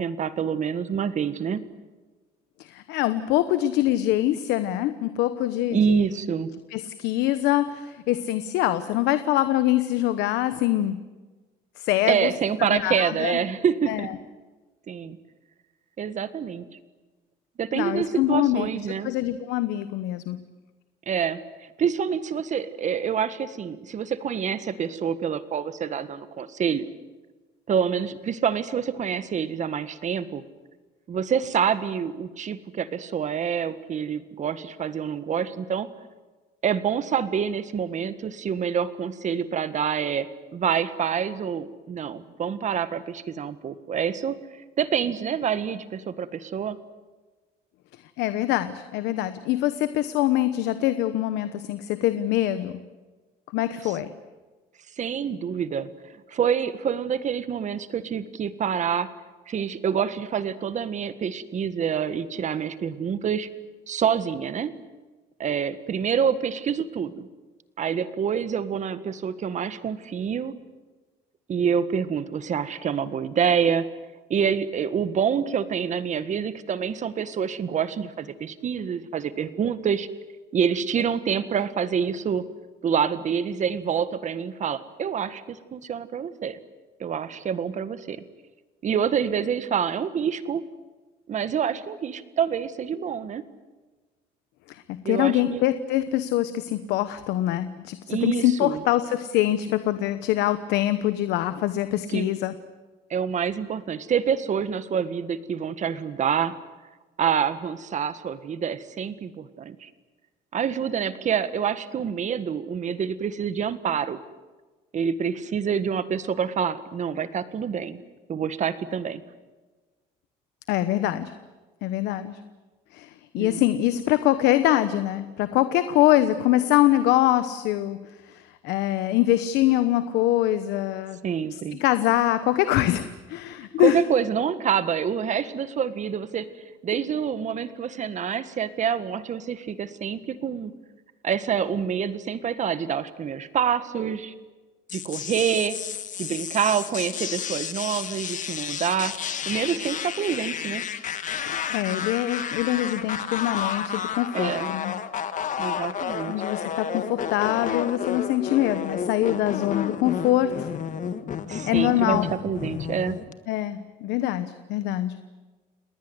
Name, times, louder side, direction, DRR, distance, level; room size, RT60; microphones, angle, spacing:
voice 1, 0.0-1.6 5.7-6.5 12.1-14.1 14.9-15.2 16.0-16.6 17.6-19.1 21.1-26.8 27.7-30.4 31.1-35.9 36.6-44.4 44.8-46.8 55.0-55.9 56.3-59.1 59.5-63.5 63.9-64.7 65.4-67.3 67.8-70.5 71.5-73.9 74.3-80.1 80.5-82.4 82.8-86.6 87.0-88.2 88.8-90.6 91.3-93.4 95.0-95.6 98.1-98.8 102.1-102.3 103.1-106.5 107.2-109.9 110.5-114.2 114.9-118.0 118.3-119.2 123.4-123.6 131.2-131.8 133.8-136.5 136.8-140.7 141.2-144.3 144.9-145.8 146.2-149.2 149.4-150.8 154.3-154.7 155.6-156.3 161.5-163.2, right 7 dB, 45° right, 13 dB, 1.7 m, -27 dB
voice 2, 2.6-6.1 6.7-11.0 11.8-12.3 12.6-13.4 13.9-14.1 17.7-18.7 19.0-20.4 48.2-52.8 53.5-54.1 94.7-102.5 120.7-121.3 121.8-122.4 122.9-128.0 128.3-131.2 131.5-134.0 151.4-154.9 156.3-160.7 161.7-162.3 163.5-165.2, left 14 dB, 90° left, 12 dB, 1.1 m, -24 dB
sound 1, 144.9-163.3, left 8 dB, 50° left, 1.6 m, -31 dB
30.0 x 20.0 x 8.0 m, 1.3 s
cardioid pair, 110°, 17 cm